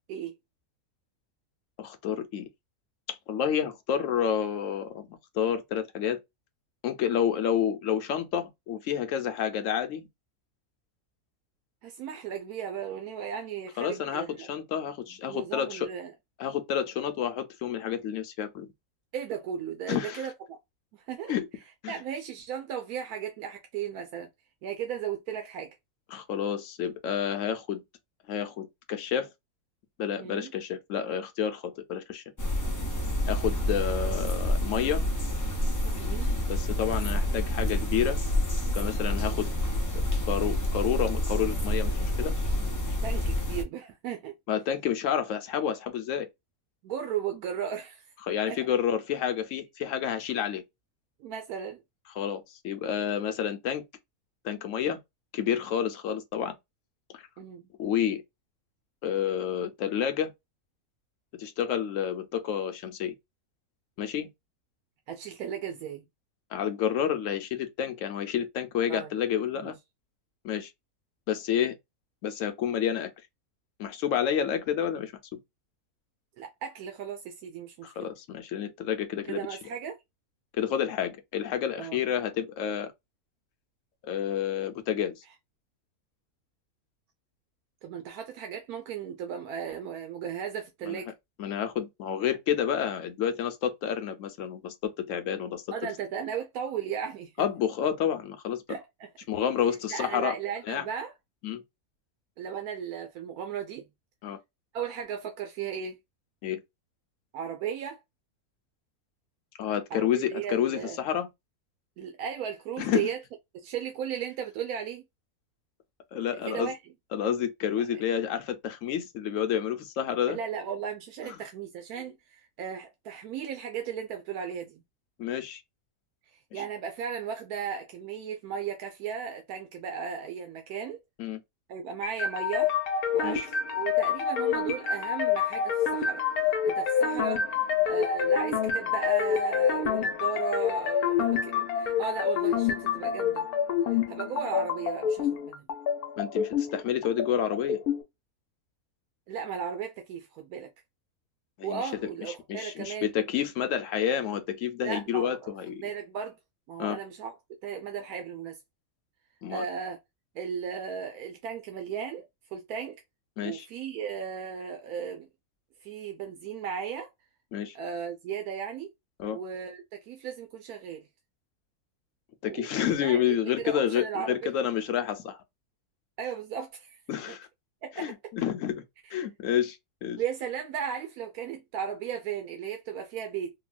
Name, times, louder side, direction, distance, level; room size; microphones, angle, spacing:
voice 1, 1.8-2.4 3.1-6.2 6.8-10.1 13.8-15.9 16.4-18.7 19.9-20.3 21.3-21.5 21.8-21.9 26.1-27.8 28.3-29.3 30.0-32.2 33.3-35.0 36.5-38.2 38.8-39.5 40.2-42.3 44.5-46.3 48.2-50.6 52.2-53.8 54.4-55.0 55.3-56.5 57.8-58.2 59.0-60.3 61.3-63.1 64.0-64.3 66.5-69.8 70.4-70.7 71.3-71.8 72.2-73.1 73.8-75.4 77.8-79.6 80.5-82.9 84.0-85.1 90.9-91.0 91.4-95.6 97.4-98.8 99.3-100.3 100.7-100.8 101.4-101.6 104.2-104.4 106.4-106.6 109.6-111.3 112.8-113.1 116.1-116.7 117.1-120.4 121.3-121.4 125.2-125.6 126.5-126.6 131.2-131.4 133.2-133.5 146.2-147.8 151.6-151.9 152.5-155.9 156.8-157.0 159.4-159.6 163.4-163.7 167.5-167.8 169.2-169.4 172.4-175.4 177.1-177.5 178.0-178.8 179.1-180.2, left 9 dB, 65° left, 0.9 m, -29 dB
voice 2, 11.8-14.5 15.3-16.1 19.1-20.6 20.9-21.3 21.9-24.3 24.6-25.7 30.2-30.5 35.9-36.3 43.0-44.3 46.8-48.1 48.5-48.6 51.2-51.8 57.4-57.7 65.1-66.0 68.9-69.1 69.6-69.7 76.4-77.9 79.3-80.0 81.8-82.0 87.8-91.1 95.7-97.3 98.7-99.1 99.9-101.1 102.4-103.9 104.7-106.0 107.3-108.0 109.9-111.0 112.0-113.2 113.6-115.0 116.5-116.8 120.3-124.8 126.5-131.0 131.7-132.7 133.1-136.2 136.6-137.5 137.8-143.5 143.9-145.6 149.3-150.7 151.6-153.1 154.8-155.4 155.7-156.4 156.7-157.3 157.6-158.6 159.5-160.0 160.3-162.2 162.5-163.0 163.4-165.3 165.8-167.1 167.7-168.9 169.3-171.1 172.5-172.7 173.0-174.5 176.2-177.0 177.3-177.4 177.8-178.1 180.2-183.5, right 8 dB, 90° right, 1.1 m, -36 dB
sound 1, 32.4-43.6, left 1 dB, 30° left, 0.3 m, -28 dB
sound 2, 132.0-148.0, left 7 dB, 85° left, 1.2 m, -27 dB
3.7 x 2.3 x 2.2 m
omnidirectional pair, 1.6 m